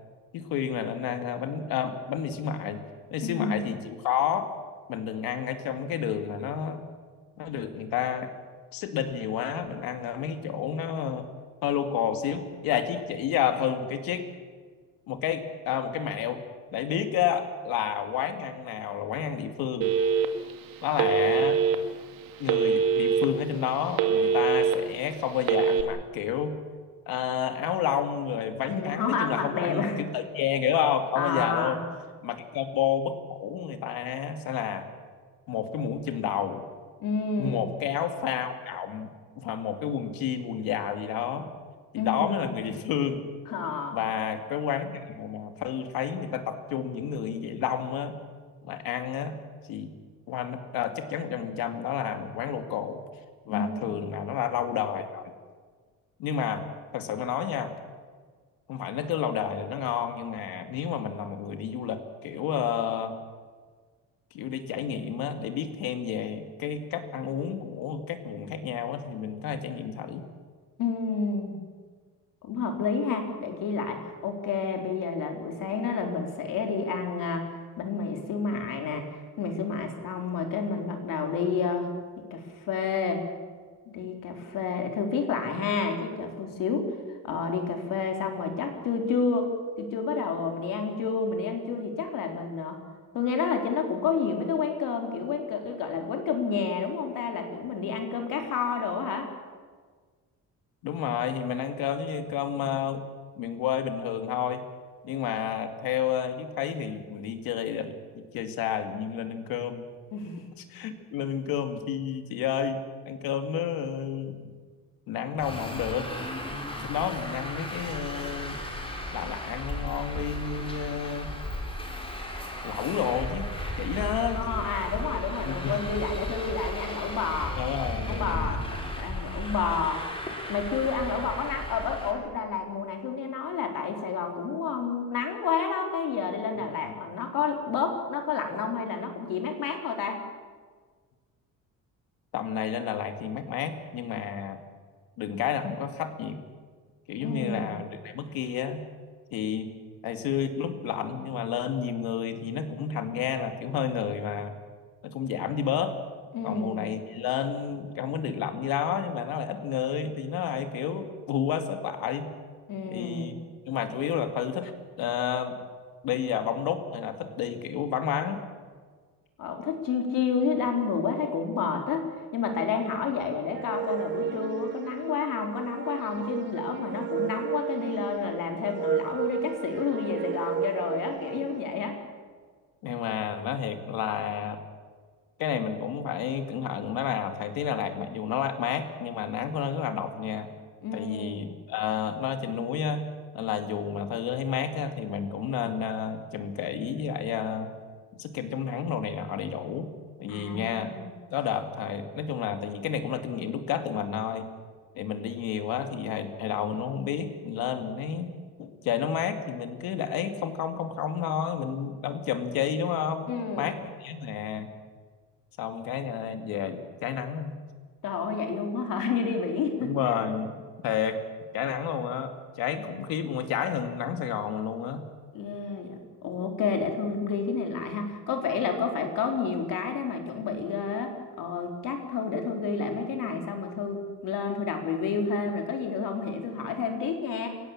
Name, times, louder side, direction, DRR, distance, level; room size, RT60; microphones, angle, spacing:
voice 1, 0.3-2.8 3.1-4.5 4.9-6.8 7.4-8.3 8.7-11.3 11.6-14.3 15.1-16.4 16.7-19.9 20.8-21.6 22.4-26.5 27.1-31.8 32.2-34.9 35.5-36.6 37.4-39.1 39.4-41.5 41.9-43.2 43.9-48.2 48.6-49.4 49.7-49.9 50.3-53.0 53.5-55.3 56.2-56.6 56.9-57.7 58.7-63.2 64.3-70.3 100.8-103.0 103.4-104.6 105.0-109.8 110.7-112.8 113.1-114.4 115.1-116.1 116.8-118.6 119.1-121.4 122.6-123.5 123.8-124.7 125.4-125.8 127.6-128.6 136.8-136.9 142.3-144.6 145.2-146.4 147.1-148.8 149.3-149.7 150.0-154.5 155.0-155.9 156.4-162.3 162.9-163.4 163.7-164.7 165.0-165.6 166.0-168.4 182.8-184.6 185.4-190.5 190.9-193.1 193.3-197.7 198.2-199.9 200.2-200.9 201.3-204.5 204.9-208.3 208.6-214.7 215.6-217.6 219.8-220.6 220.8-221.2 221.5-222.3 222.6-225.0, left 9 dB, 85° left, 8 dB, 2.4 m, -30 dB
voice 2, 3.2-3.6 28.7-30.0 31.2-31.8 37.0-37.6 42.0-42.5 43.5-44.0 53.5-54.0 70.8-71.6 72.4-77.5 77.8-81.9 82.3-83.2 83.9-89.5 89.8-92.8 93.1-99.3 110.1-110.4 110.7-110.9 124.3-127.6 128.1-130.0 130.5-140.2 147.2-147.7 156.3-156.9 162.7-163.4 169.4-181.9 190.8-191.5 200.3-201.1 213.3-213.7 218.0-219.9 222.7-223.1 225.3-231.1 231.4-237.5, left 6 dB, 70° left, 4 dB, 4.2 m, -30 dB
Telephone, 19.8-20.5 21.0-21.8 22.5-23.2 23.7-24.7 25.4-25.8, right 7 dB, 90° right, 2.2 m, -23 dB
Traffic noise roadway noise, 115.4-132.1, left 1 dB, 15° left, 4.0 m, -35 dB
sound 1, 173.5-181.6, right 9 dB, 35° right, 0.7 m, -33 dB
28.5 x 17.0 x 7.5 m, 1.6 s
cardioid pair, 150°, 34 cm